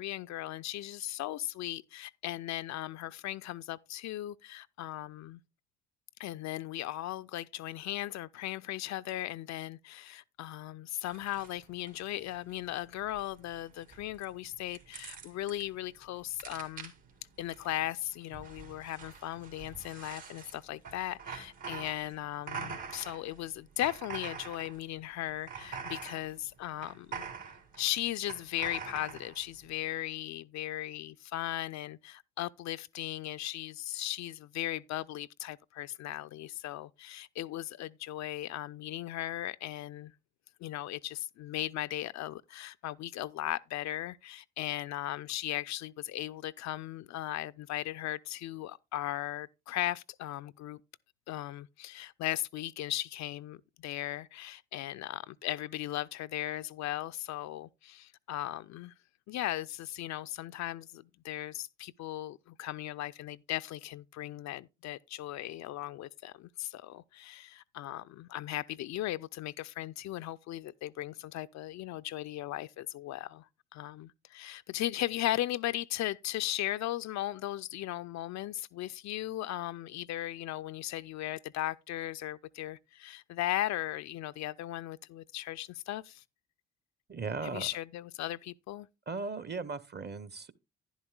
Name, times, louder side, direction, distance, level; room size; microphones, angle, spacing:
voice 1, 0.0-5.4 6.2-16.9 17.4-27.2 27.8-40.1 40.6-50.8 51.3-58.9 59.3-86.2 87.4-88.9, left 14 dB, 55° left, 0.4 m, -37 dB
sound 1, 11.1-29.8, right 6 dB, 65° right, 2.4 m, -45 dB
voice 2, 87.1-87.7 89.1-90.5, right 4 dB, 30° right, 0.8 m, -37 dB
11.0 x 10.5 x 2.3 m
hypercardioid pair, 40°, 35 cm